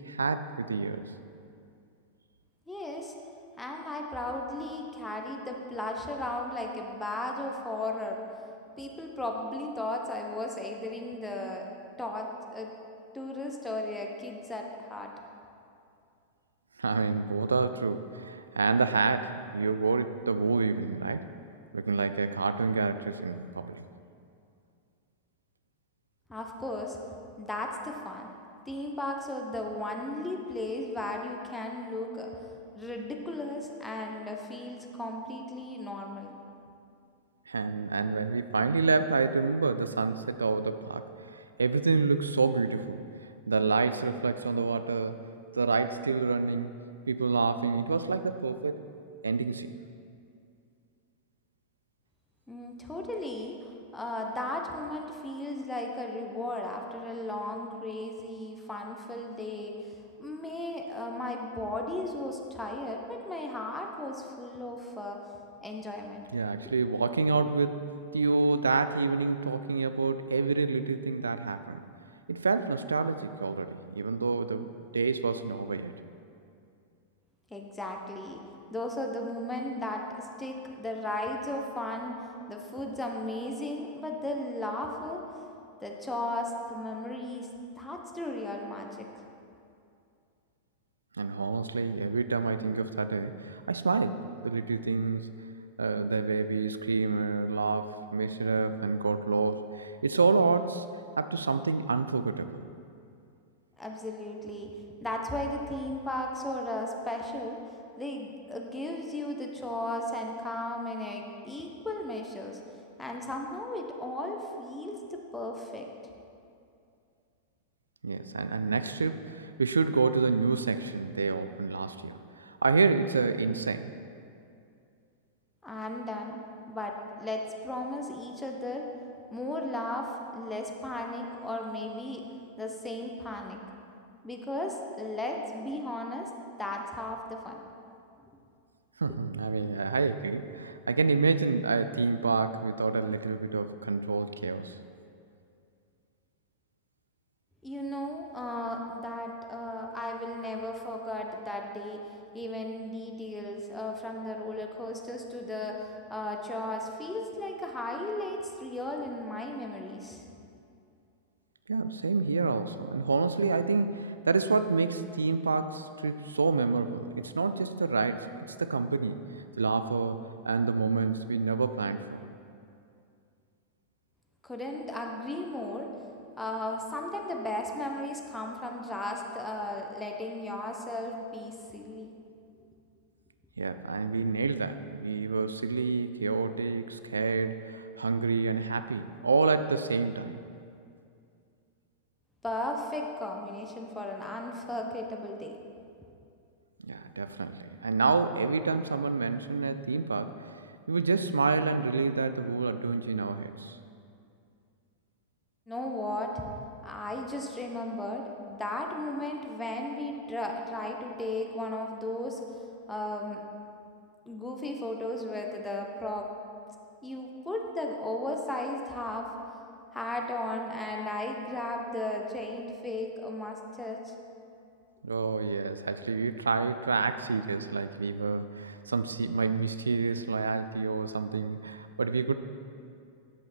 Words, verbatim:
had with the years. Yes, and I proudly carried the plush around like a badge of honor. People probably thought I was either in the tot- a tourist or a kids at heart. I mean, both are true. And the hat, you wore it the whole evening, right? Looking like a cartoon character in public. Of course, that's the fun. Theme parks are the only place where you can look ridiculous and feels completely normal. And, and when we finally left, I remember the sunset over the park. Everything looked so beautiful. The lights reflects on the water, the ride still running, people laughing. It was like the perfect ending scene. Mm, totally. Uh, that moment feels like a reward after a long, crazy, fun-filled day. May uh, my body was tired, but my heart was full of uh, enjoyment. Yeah, actually, walking out with you that evening, talking about every little thing that happened, it felt nostalgic already, even though the days wasn't over yet. Exactly. Those are the moments that stick. The rides are fun, the food's amazing, but the laughter, the chores, the memories, that's the real magic. And honestly, every time I think of that day, I smile. The little things, uh, the way we scream, uh, laugh, mess it up, and got lost. It's all odds up to something unforgettable. Absolutely. That's why the theme parks are uh, special. They uh, gives you the chores and calm in uh, equal measures, and somehow it all feels the perfect. Yes, and, and next trip, we should go to the new section they opened last year. I hear it's uh, insane. I'm done, but let's promise each other more laugh, less panic, or maybe the same panic. Because let's be honest, that's half the fun. I mean, I agree. I can imagine a theme park without a little bit of controlled chaos. You know uh, that uh, I will never forget that day. Even details uh, from the roller coasters to the uh, chores feels like highlights real in my memories. Yeah, same here also. And honestly, I think that is what makes theme parks trip so memorable. It's not just the rides, it's the company, the laughter, and the moments we never planned for. Couldn't agree more. Uh, sometimes the best memories come from just uh, letting yourself be silly. Yeah, and we nailed that. We were silly, chaotic, scared, hungry, and happy, all at the same time. Perfect combination for an unforgettable day. Yeah, definitely. And now, every time someone mentioned a theme park, we would just smile and relieve that the whole adventure in our heads. Know what? I just remembered that moment when we tr- tried to take one of those um, goofy photos with the props. You put the oversized half hat on, and I grabbed the giant fake mustache. Oh yes, actually we tried to act serious like we were some se- my mysterious loyalty or something, but we could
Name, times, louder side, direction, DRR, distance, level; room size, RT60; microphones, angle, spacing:
voice 1, 0.1-1.1 16.8-21.3 21.7-23.8 37.5-43.0 43.5-45.2 45.5-46.8 47.1-48.8 49.2-49.7 66.3-67.9 68.1-71.8 72.3-75.9 91.2-95.3 95.8-100.9 101.2-102.6 118.0-123.9 139.0-144.8 161.7-170.2 170.4-172.2 183.6-190.4 196.8-200.5 200.9-203.8 225.0-232.3, right 4 dB, 75° right, 12 dB, 0.3 m, -28 dB
voice 2, 2.7-3.1 3.6-8.2 8.8-11.7 12.0-12.7 13.1-15.1 26.3-27.0 27.4-28.3 28.7-32.4 32.7-36.3 52.5-65.2 65.6-66.3 66.6-66.7 77.5-78.4 78.7-85.2 85.8-87.5 87.8-89.1 103.8-112.6 113.0-115.9 125.6-126.4 126.7-128.9 129.3-132.2 132.6-133.6 134.2-136.3 136.6-137.6 138.2-138.3 139.1-139.2 147.6-152.0 152.3-160.2 174.4-176.0 176.4-182.1 192.4-195.6 205.7-206.4 206.8-212.5 212.9-213.4 214.3-216.3 217.0-219.3 219.9-224.1, left 1 dB, 5° left, 1 dB, 1.0 m, -35 dB
10.5 x 8.0 x 4.4 m, 2.5 s
figure-of-eight pair, 90°, 0 cm